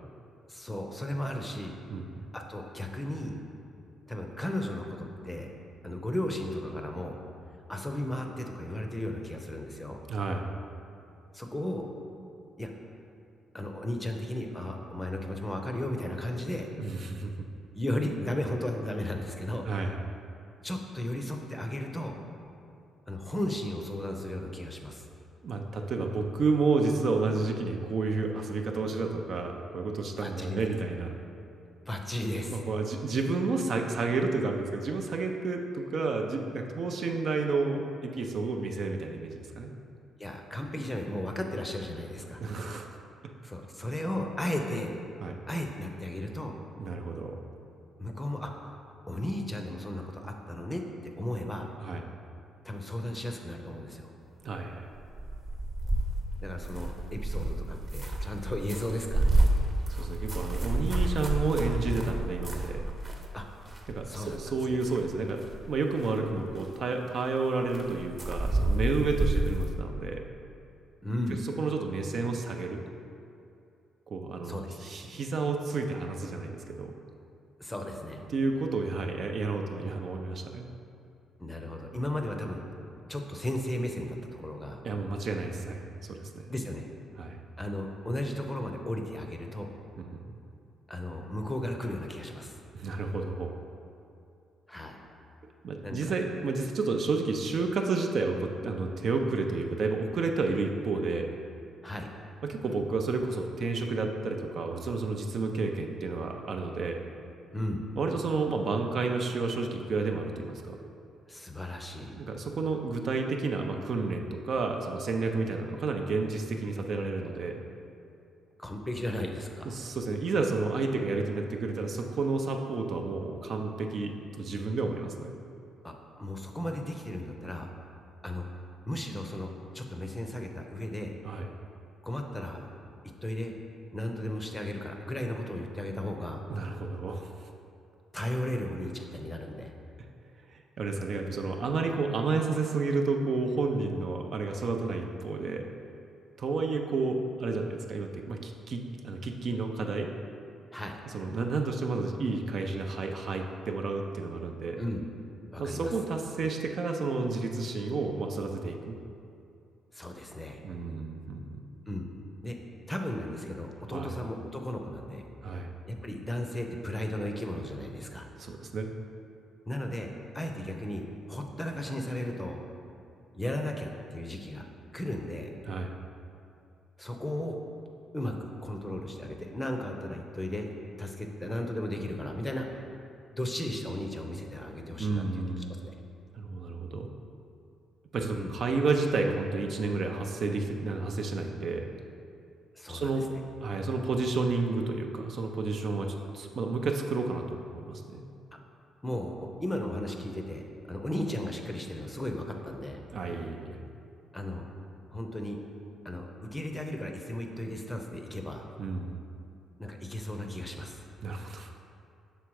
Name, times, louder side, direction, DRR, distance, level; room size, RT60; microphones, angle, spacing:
voice 1, 0.5-1.8 2.3-3.4 4.1-5.5 5.8-7.2 7.7-10.0 11.3-11.9 12.6-12.7 13.5-16.7 17.7-19.6 20.6-22.2 23.1-25.0 30.2-30.7 31.8-32.6 40.2-42.4 43.4-44.9 45.5-46.6 48.0-48.8 49.1-51.7 52.6-54.1 56.4-59.2 63.3-63.4 64.1-64.8 71.0-71.5 74.4-74.6 77.6-78.2 81.4-82.6 83.1-84.8 86.5-86.9 87.6-89.7 90.9-92.6 94.7-95.0 95.8-96.1 101.8-102.1 107.5-107.8 111.3-112.1 118.6-119.7 125.8-127.7 128.2-128.5 128.9-131.1 132.0-132.7 133.2-133.5 133.9-136.4 138.1-139.7 150.7-151.0 154.8-155.1 155.5-155.9 159.9-160.6 161.8-162.1 162.4-162.6 162.9-165.2 165.9-168.3 169.7-172.6 173.3-175.5 177.0-177.6 178.1-180.7 181.0-182.7 183.3-186.0 188.3-188.5 192.7-193.4 199.0-200.6 200.9-203.0 204.3-204.6 205.1-205.6 206.0-208.7 209.8-211.0, left 1 dB, 15° left, 3 dB, 0.6 m, -35 dB
voice 2, 1.9-2.2 10.1-10.5 16.8-17.3 19.7-20.0 25.4-31.1 32.5-39.7 42.4-42.9 45.2-45.4 46.8-47.4 51.8-52.0 54.4-54.8 60.0-62.8 63.9-65.4 65.7-70.3 71.6-72.8 74.1-76.9 78.3-80.7 84.8-86.4 87.2-87.4 90.0-90.4 92.7-93.6 95.6-101.3 102.4-107.0 108.0-110.8 112.1-117.6 119.7-125.3 131.2-131.5 136.5-137.3 140.5-145.6 146.4-150.1 151.1-154.8 155.6-159.0 160.6-161.6 163.9-164.1 165.4-165.7 168.4-168.9 175.7-175.9 185.0-185.8 186.3-187.1 188.1-191.9 192.9-193.3 193.6-196.1 196.3-198.2 203.1-203.9 208.8-209.2 211.2-211.7, right 3 dB, 55° right, 3 dB, 0.5 m, -31 dB
sound 1, 55.1-63.4 63.6-64.4 64.8-65.7 66.0-66.6 67.1-67.2 67.7-69.7, right 1 dB, 25° right, 0.8 m, -29 dB
6.2 x 3.4 x 4.7 m, 2.5 s
cardioid pair, 90°, 0 cm